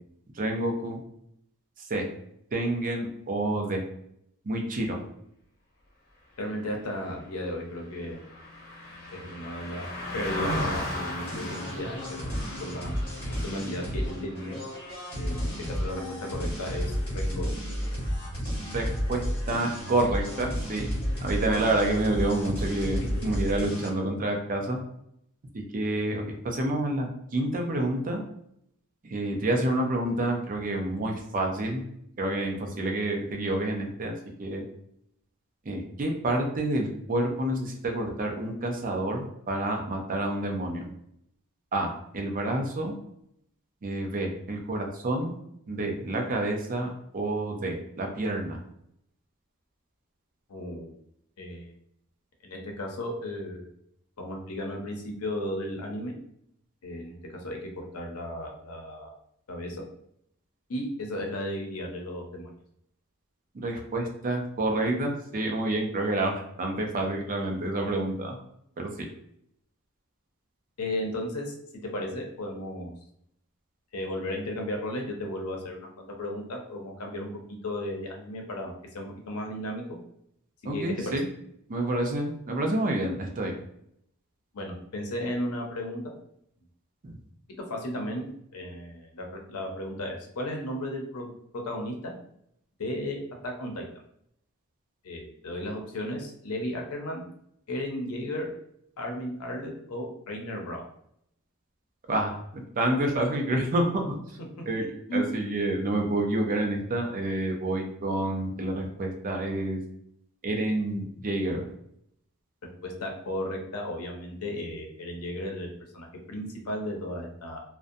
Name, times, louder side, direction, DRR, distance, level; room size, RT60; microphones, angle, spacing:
voice 1, 0.4-1.0 1.8-2.0 2.5-3.8 4.4-5.0 18.4-20.9 21.2-24.8 25.5-28.2 29.1-31.8 32.2-34.1 34.4-34.6 35.7-40.9 41.7-43.0 43.8-45.3 45.7-46.9 47.1-48.6 63.5-68.4 68.8-68.9 80.6-81.2 81.7-83.5 87.0-87.2 102.1-104.0 104.7-104.8 105.1-109.8 110.4-111.6, right 1 dB, 40° right, 2 dB, 0.4 m, -28 dB
voice 2, 6.4-8.2 9.1-9.9 10.1-13.0 13.3-14.6 15.1-17.4 23.0-23.3 50.5-50.9 51.4-51.7 52.4-53.7 54.2-56.1 56.8-59.1 59.5-59.9 60.7-62.5 70.8-72.9 73.9-80.0 80.6-81.2 84.5-86.1 87.7-92.1 92.8-93.9 95.0-97.2 97.7-98.5 99.0-100.8 104.8-105.3 112.8-115.7 115.9-117.6, left 1 dB, 90° left, 1 dB, 0.6 m, -35 dB
Car passing by, 6.8-16.4 16.8-17.0, left 1 dB, 45° left, 0.8 m, -37 dB
sound 1, 11.2-23.9, equal, 25° left, 1.2 m, -32 dB
2.5 x 2.1 x 2.5 m, 0.73 s
head